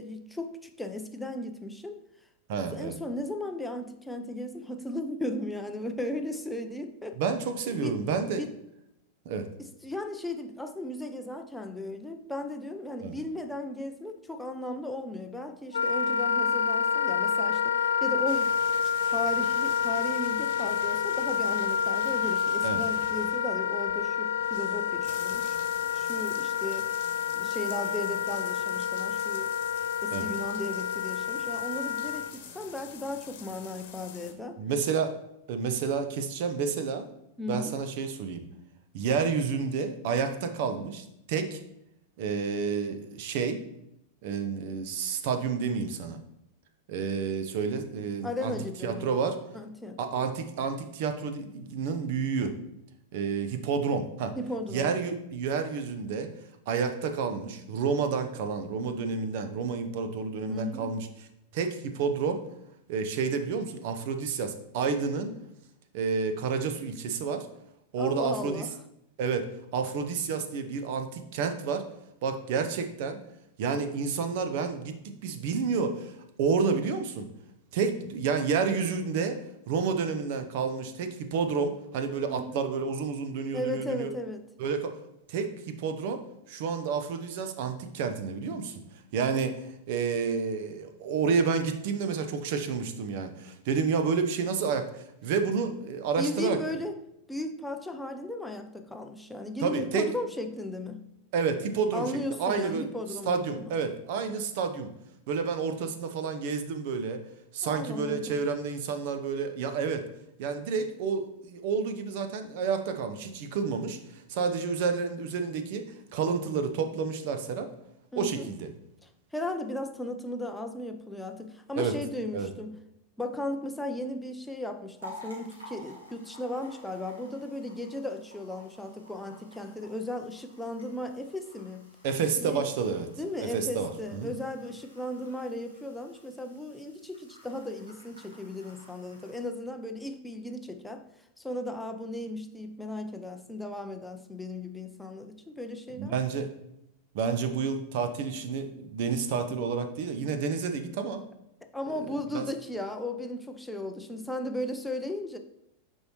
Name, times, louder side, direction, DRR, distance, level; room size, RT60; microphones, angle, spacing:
voice 1, 0.0-2.0 2.7-7.2 7.8-7.9 8.4-8.5 9.6-18.5 19.0-25.6 25.9-26.9 27.3-29.5 30.0-34.6 37.4-37.7 48.2-49.1 49.5-50.0 54.4-54.9 60.5-60.9 68.0-68.7 82.3-82.6 83.5-84.5 96.2-97.0 97.3-101.0 101.9-103.6 107.6-108.4 118.1-118.5 119.0-122.7 123.2-131.9 132.4-132.6 133.2-141.0 141.4-146.1 151.7-155.4, left 1 dB, 5° left, 5 dB, 0.6 m, -36 dB
voice 2, 2.5-2.9 7.2-8.5 9.2-9.5 13.0-13.1 22.6-22.8 30.1-30.3 34.6-35.2 35.5-37.1 37.5-38.4 38.9-41.6 42.2-43.6 44.2-46.2 46.9-48.5 48.8-49.4 50.0-52.5 53.1-54.3 54.7-56.3 56.7-61.3 61.5-62.4 62.9-65.3 65.9-67.5 67.9-68.7 69.2-69.5 69.7-71.8 72.2-73.2 73.6-75.0 75.2-77.3 77.7-79.4 79.7-84.1 84.6-84.9 85.3-86.2 86.5-88.8 89.1-96.6 99.6-100.1 101.3-102.1 102.4-102.9 103.3-104.9 105.3-107.2 107.5-110.0 110.4-115.8 116.1-117.7 118.2-118.7 121.8-122.0 122.3-122.5 132.0-133.1 133.4-134.3 146.0-146.5 147.1-151.2 152.3-152.4, right 5 dB, 50° right, 8 dB, 0.8 m, -30 dB
Wind instrument woodwind instrument, 15.7-32.3, left 7 dB, 70° left, 0.4 m, -28 dB
sound 1, 18.3-34.3, left 8 dB, 50° left, 1.1 m, -47 dB
sound 2, 125.0-139.4, equal, 80° right, 1.9 m, -52 dB
9.4 x 4.5 x 3.0 m, 0.82 s
figure-of-eight pair, 90°, 0 cm